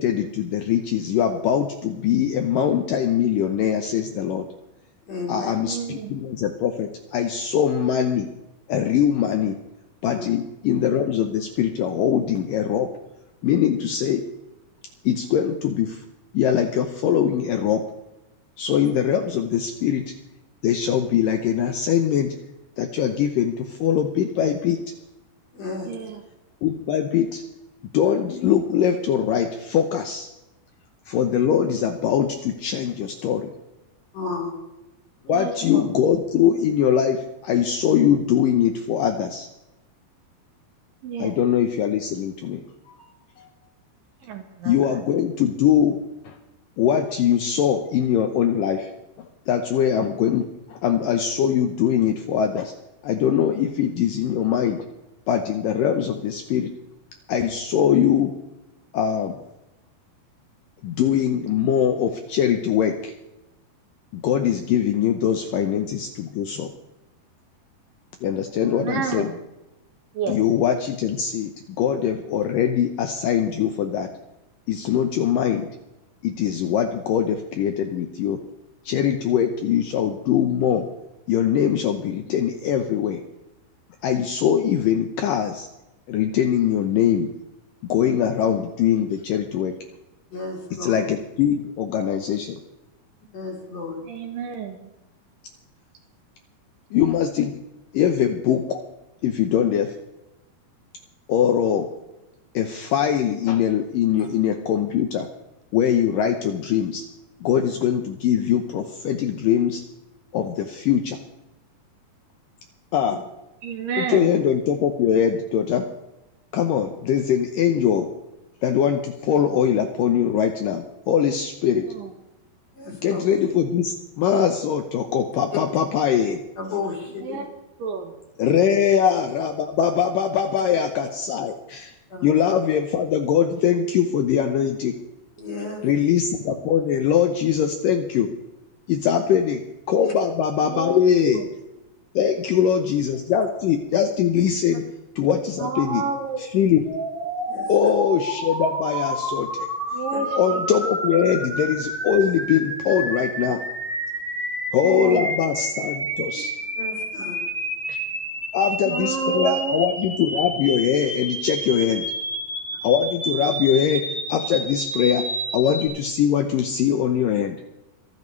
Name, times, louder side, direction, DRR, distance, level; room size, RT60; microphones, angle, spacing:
voice 1, 0.0-4.5 5.3-8.3 8.7-9.6 10.0-12.9 13.4-14.2 15.0-16.0 16.3-17.8 18.6-20.1 20.6-22.3 22.8-24.8 26.6-27.4 27.9-30.3 31.1-33.4 35.3-39.5 41.2-42.6 44.6-46.0 46.3-46.4 46.8-48.9 49.2-52.7 53.0-54.8 55.3-56.7 57.3-58.3 58.9-59.4 60.8-63.1 64.1-66.7 68.2-69.3 70.3-71.5 71.8-74.1 74.7-75.7 76.2-78.4 78.9-80.9 81.3-83.2 84.0-85.7 86.1-87.3 87.9-89.7 90.8-92.6 96.9-97.6 97.9-98.8 99.2-99.9 101.3-101.9 102.5-105.3 105.7-107.0 107.4-109.8 110.3-111.2 112.9-113.2 114.0-115.9 116.5-118.1 118.6-121.8 123.0-126.4 128.4-131.9 132.2-134.9 135.8-138.3 138.9-139.6 139.9-141.4 142.2-144.8 145.2-146.0 146.5-146.8 147.7-149.7 150.4-153.6 154.7-156.5 158.5-162.1 162.8-164.0 164.3-165.2 165.5-167.6, left 9 dB, 75° left, 6 dB, 2.2 m, -22 dB
voice 2, 5.1-5.5 10.1-10.3 25.5-25.9 34.1-34.6 42.8-42.9 43.4-43.5 90.3-91.0 93.3-94.0 104.2-104.3 113.1-113.2 122.7-123.2 126.6-127.4 132.1-132.3 135.4-135.8 140.0-140.1 147.5-147.7 150.1-150.2 156.3-156.4 156.8-157.4, left 4 dB, 40° left, -2 dB, 4.5 m, -33 dB
voice 3, 5.6-6.1 25.9-26.2 35.3-35.9 41.0-41.4 44.2-45.1 68.6-69.4 70.1-70.4 94.1-94.9 113.6-114.4 121.9-122.1 127.2-127.5 127.8-128.2 140.6-141.4 145.6-146.5 149.9-150.6 154.8-155.4 158.8-160.2, right 5 dB, 70° right, 5 dB, 2.7 m, -30 dB
sound 1, 146.8-165.9, right 1 dB, 10° right, 6.8 m, -29 dB
26.0 x 11.0 x 3.2 m, 0.96 s
omnidirectional pair, 4.6 m